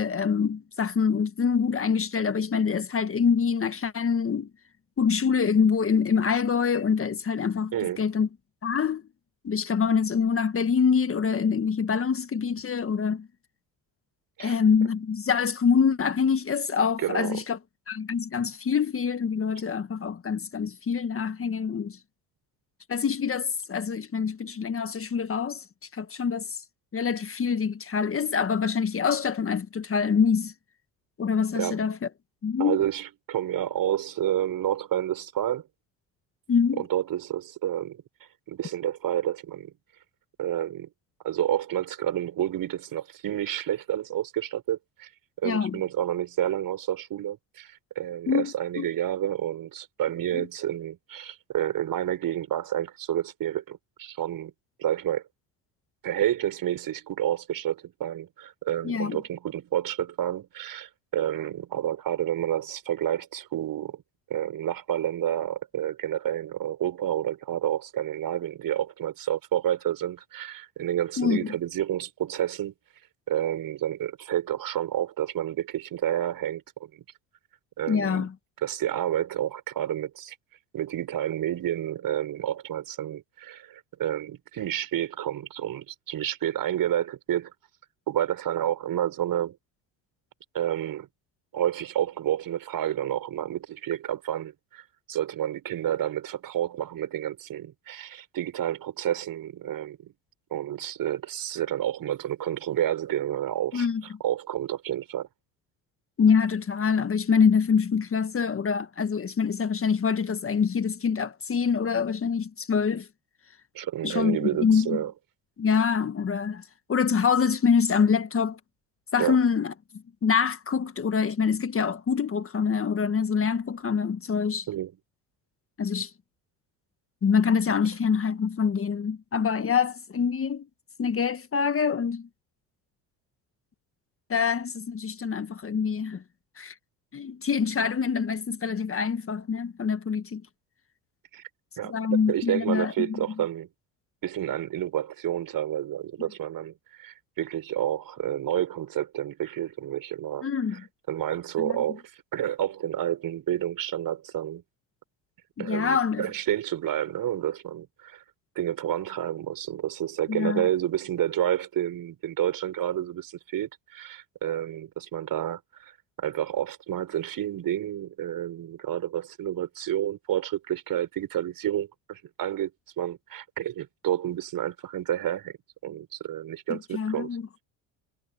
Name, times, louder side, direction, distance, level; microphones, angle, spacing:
voice 1, 0.0-4.5 5.0-8.3 8.6-9.0 9.4-13.3 14.4-17.6 17.9-22.0 22.9-25.6 25.9-26.6 26.9-30.5 31.2-32.0 32.4-32.8 36.5-36.8 45.4-45.8 48.3-48.9 50.3-50.5 58.8-59.2 71.2-71.5 77.9-78.3 103.7-104.0 106.2-113.1 114.0-115.0 115.6-116.6 116.9-118.6 119.1-119.7 120.2-124.7 125.8-126.1 127.2-130.7 131.0-132.3 134.3-136.2 136.6-136.7 137.1-140.4 141.8-143.2 150.4-150.8 151.6-151.8 155.6-156.3 160.3-160.7 176.7-177.4, left 6 dB, 35° left, 1.5 m, -25 dB
voice 2, 7.7-8.0 14.4-14.6 17.0-17.4 31.5-31.8 32.6-35.7 36.8-38.0 38.5-39.7 40.4-40.9 41.2-45.1 45.4-54.5 54.8-55.2 56.0-64.0 64.3-72.7 73.3-77.0 77.8-78.3 78.6-80.3 80.7-87.5 88.1-89.6 90.5-91.1 91.5-100.1 100.5-103.9 104.2-105.3 113.7-115.1 119.2-119.4 124.7-124.9 141.3-141.4 141.8-141.9 142.3-143.7 144.2-150.5 151.1-154.6 155.6-158.2 158.5-172.7 173.0-175.6 175.8-177.3, right 11 dB, 55° right, 6.7 m, -29 dB
supercardioid pair, 80°, 40 cm